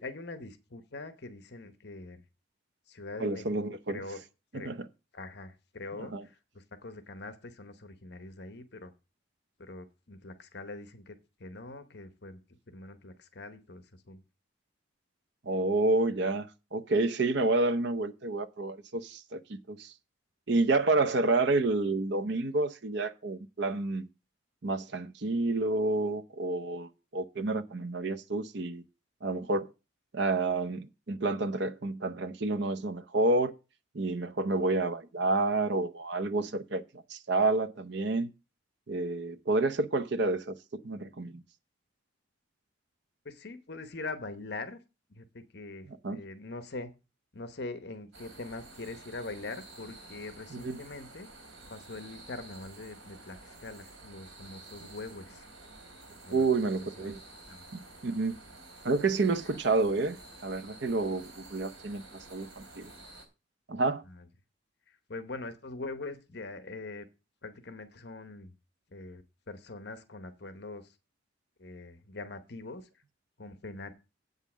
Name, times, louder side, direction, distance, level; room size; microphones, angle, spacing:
voice 1, 0.0-2.2 2.9-3.5 3.9-4.2 4.5-4.7 5.1-8.9 9.6-12.4 12.7-14.2 43.2-44.8 45.1-46.9 47.3-51.3 51.7-55.5 56.2-57.1 57.5-57.6 64.1-64.3 64.9-67.1 67.4-68.5 68.9-70.9 71.6-72.9 73.4-73.9, left 3 dB, 55° left, 1.0 m, -43 dB
voice 2, 3.2-4.0 4.5-4.8 6.1-6.2 15.5-16.5 16.7-19.9 20.5-24.1 24.6-28.8 29.2-29.7 30.1-33.5 33.9-38.3 38.9-41.4 45.9-46.2 50.5-50.8 56.3-57.2 57.7-58.4 58.8-60.2 60.4-62.0 62.3-62.9 63.7-64.0, right 2 dB, 55° right, 0.7 m, -29 dB
sound 1, 48.1-63.3, right 2 dB, 75° right, 3.4 m, -51 dB
8.0 x 5.5 x 7.2 m
head